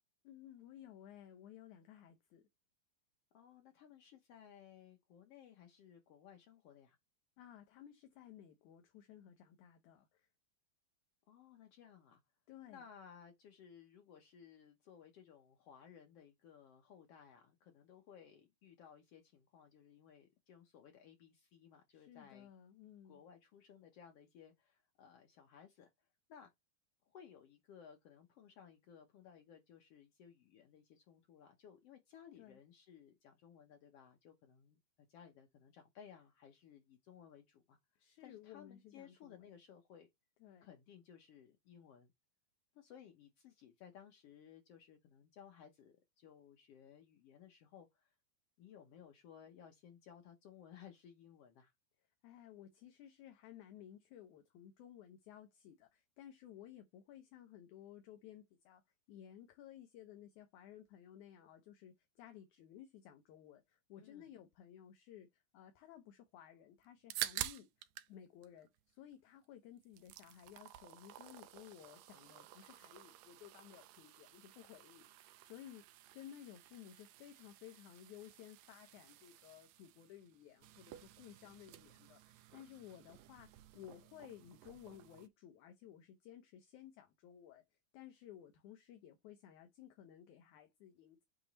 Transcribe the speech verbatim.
嗯，我有诶，我有两个孩子。哦，那他们是在国内还是国外生活的呀？啊，他们是在美国出生和长大的。哦，那这样啊。对。那就是如果是作为这种华人的一个后代啊，可能都会遇到一些情况，就是因为这种所谓的 A B C 嘛，就是在是的，国嗯。外出生的这样的一些，呃，小孩子。那会有一个可能碰上一个碰到一个就是一些语言的一些冲突了，就因为家里对。人是讲中文的，对吧？就可能，呃，家里的可能长辈啊，还是以中文为主嘛，但是，是他们我们是接讲中文。触的那个社会对。肯定就是英文。那所以你自己在当时就是可能教孩子就学语言的时候，你有没有说要先教他中文还是英文啊？哎，我其实是还蛮明确，我从中文教起的，但是我也不会像很多周边比较严苛一些的那些华人朋友那样啊，就是家里只允许讲中文。我真的嗯。有朋友是，呃，他倒不是华人，他是韩裔美国人，所以他会跟自己的小孩要求，如果你跟我讲的不是韩语，我就当没有听见，我就不回你。所以真的有父母是非常非常优先发展这个祖国的语言，或者是故乡的语言的。但是我的话，我会以中文为主，而且我是坚持先讲中文，但是我同时也会想要尽可能给孩子营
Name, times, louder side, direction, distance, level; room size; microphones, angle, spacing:
voice 1, 0.2-2.4 7.4-10.3 12.5-12.8 21.9-23.2 32.4-32.6 38.0-39.4 40.4-40.7 52.2-58.8 59.1-67.7 68.1-75.8 76.1-87.6 87.9-91.2, left 10 dB, 70° left, 2.1 m, -56 dB
voice 2, 3.3-7.0 11.3-12.2 12.7-22.5 23.0-25.9 26.3-26.5 27.1-37.8 38.2-40.1 40.6-42.1 42.7-48.1 48.6-51.7 64.0-64.3, left 8 dB, 85° left, 1.3 m, -59 dB
sound 1, 66.9-68.1 68.4-69.5 69.8-85.3, right 14 dB, 85° right, 2.3 m, -50 dB
8.8 x 3.0 x 4.0 m
omnidirectional pair, 3.9 m